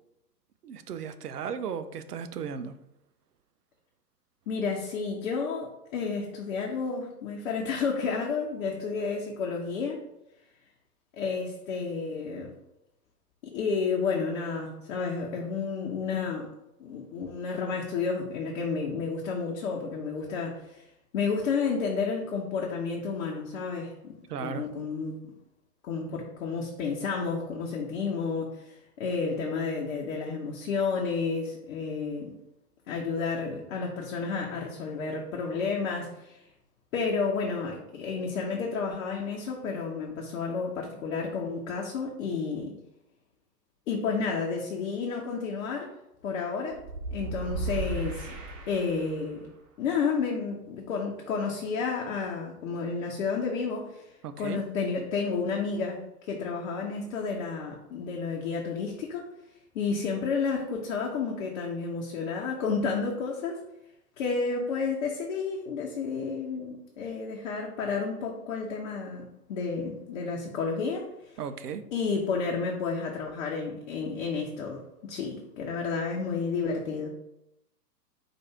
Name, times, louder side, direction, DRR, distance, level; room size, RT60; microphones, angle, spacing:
voice 1, 0.6-2.7 24.3-24.7 54.2-54.6 71.4-71.8, right 7 dB, 70° right, 11 dB, 0.6 m, -35 dB
voice 2, 4.5-10.0 11.2-12.5 13.4-16.5 16.8-20.9 21.1-24.1 24.4-25.2 25.8-32.4 32.9-36.4 36.9-42.8 43.9-45.9 46.2-46.8 47.1-48.4 48.7-49.5 49.8-54.1 54.4-59.3 59.7-63.6 64.2-71.4 71.9-77.1, left 5 dB, 50° left, -2 dB, 0.9 m, -31 dB
sound 1, 46.7-49.4, right 3 dB, 50° right, 1.3 m, -35 dB
4.7 x 2.6 x 4.3 m, 0.84 s
figure-of-eight pair, 110°, 50 cm